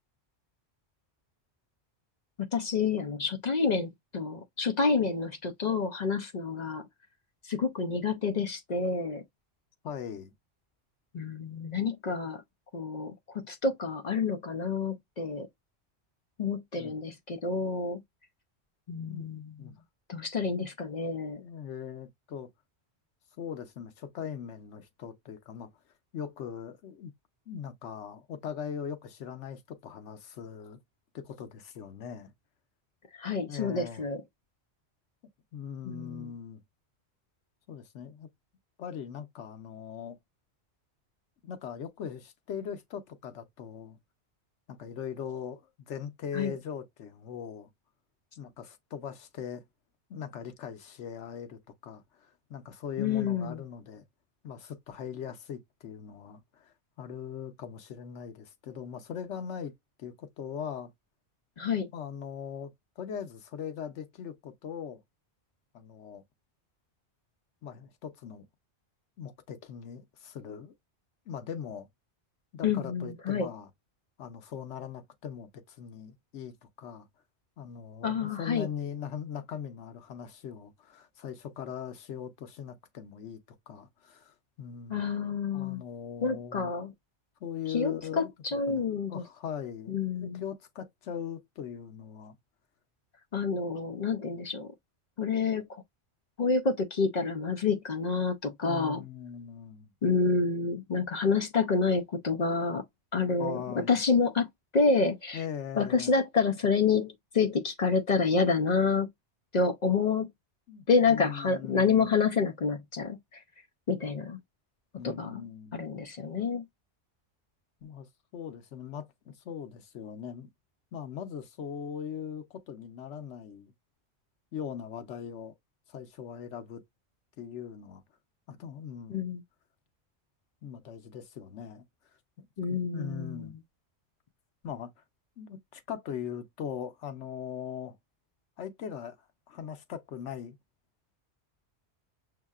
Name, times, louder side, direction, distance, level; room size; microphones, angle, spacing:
voice 1, 2.4-6.9 7.4-9.2 11.1-12.4 12.7-15.5 16.4-18.0 18.9-19.5 20.1-21.4 33.2-34.2 35.8-36.3 46.3-46.5 53.0-53.6 61.6-61.9 72.6-73.5 78.0-78.7 84.9-85.8 86.2-86.9 87.7-89.2 89.9-90.4 93.3-94.7 95.2-95.8 96.4-99.0 100.0-102.8 103.1-103.6 103.9-105.4 105.8-109.1 109.5-110.3 110.9-113.4 113.9-114.4 115.0-115.5 115.7-116.6 129.1-129.4 132.6-133.6, left 4 dB, 50° left, 0.5 m, -28 dB
voice 2, 9.8-10.3 16.8-17.0 19.1-19.2 19.6-19.7 21.4-22.5 23.4-25.7 26.1-27.1 27.5-30.8 31.1-32.3 33.5-34.0 35.5-36.6 37.7-38.3 38.8-40.2 41.4-44.0 44.7-47.7 48.4-49.6 50.1-54.1 54.4-60.9 61.9-65.0 65.7-66.2 67.6-68.5 69.2-70.7 71.3-71.9 72.5-73.7 74.2-77.1 77.6-83.4 83.7-85.0 85.5-86.7 87.4-92.4 93.9-94.0 98.6-99.9 103.4-104.0 105.3-106.1 110.7-112.1 115.0-115.8 117.8-120.5 120.9-123.7 124.5-125.5 125.9-126.8 127.4-128.0 128.5-129.3 130.6-131.8 132.4-132.5 132.9-133.5 134.6-134.9 135.4-138.0 138.6-139.2 139.5-140.6, left 8 dB, 85° left, 1.0 m, -40 dB
6.3 x 2.8 x 2.3 m
omnidirectional pair, 1.2 m